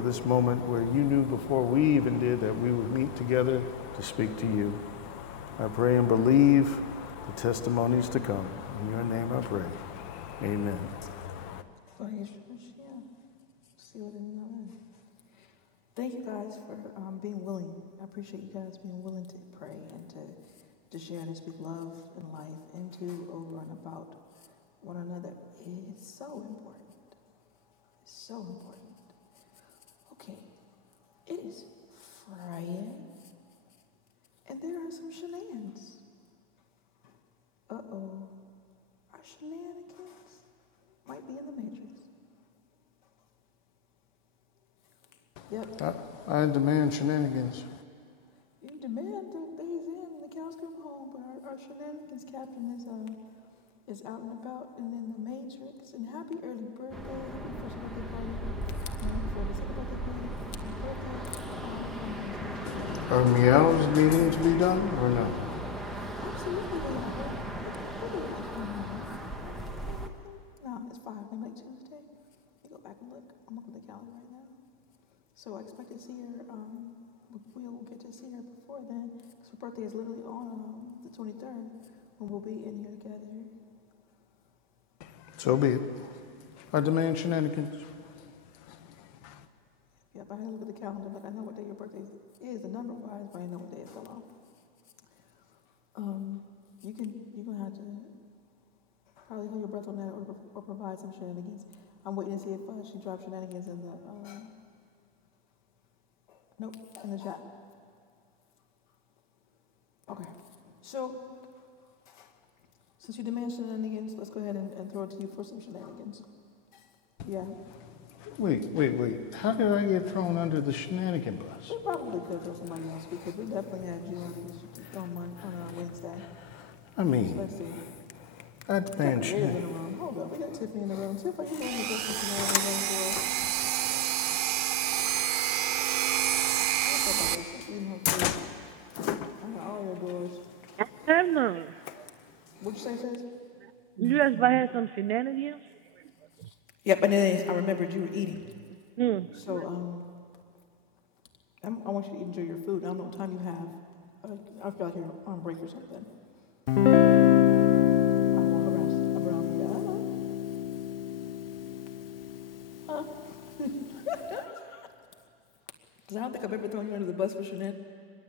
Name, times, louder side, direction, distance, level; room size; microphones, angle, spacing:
voice 1, 0.0-11.6 45.8-45.9 46.3-47.6 62.6-65.6 85.4-86.1 86.7-87.8 118.2-121.6 125.7-125.8 127.0-127.4 128.7-129.5 132.4-132.7 133.1-133.3 133.8-134.1 138.0-138.5 138.9-139.3, left 9 dB, 25° left, 0.9 m, -27 dB
voice 2, 11.9-13.1 13.8-14.7 15.4-15.5 16.0-20.4 20.9-24.0 24.8-26.8 28.1-28.9 29.3-29.7 30.1-30.4 31.3-31.7 31.9-33.0 34.5-36.0 37.7-38.3 39.1-40.4 41.1-41.7 45.5-45.7 48.6-53.2 53.9-58.4 59.0-60.3 60.6-62.9 63.9-64.5 65.9-67.3 67.6-72.0 72.6-73.2 73.5-74.5 75.4-76.9 77.2-79.1 79.4-81.7 82.2-83.5 90.1-92.1 92.4-94.2 95.9-96.4 96.8-98.1 99.2-101.6 102.0-104.5 106.3-107.5 110.1-110.3 110.6-111.2 112.1-112.3 113.0-116.2 116.7-116.9 117.2-117.6 121.7-126.2 127.3-127.8 129.0-133.2 136.8-138.5 139.4-140.6 142.6-143.2 146.8-148.4 149.4-150.0 151.6-153.7 154.2-156.1 158.3-160.0 162.8-164.9 166.1-167.7, left 7 dB, 50° left, 2.3 m, -37 dB
sound 1, 56.9-70.1, right 1 dB, ahead, 0.9 m, -36 dB
sound 2, 131.6-137.3, right 12 dB, 40° right, 1.2 m, -28 dB
voice 3, 140.8-142.0 144.0-145.6 146.4-146.5 149.0-149.6, right 12 dB, 85° right, 0.5 m, -27 dB
Guitar, 156.7-162.4, left 11 dB, 70° left, 0.6 m, -24 dB
24.5 x 21.0 x 8.8 m
hypercardioid pair, 165°, 30 cm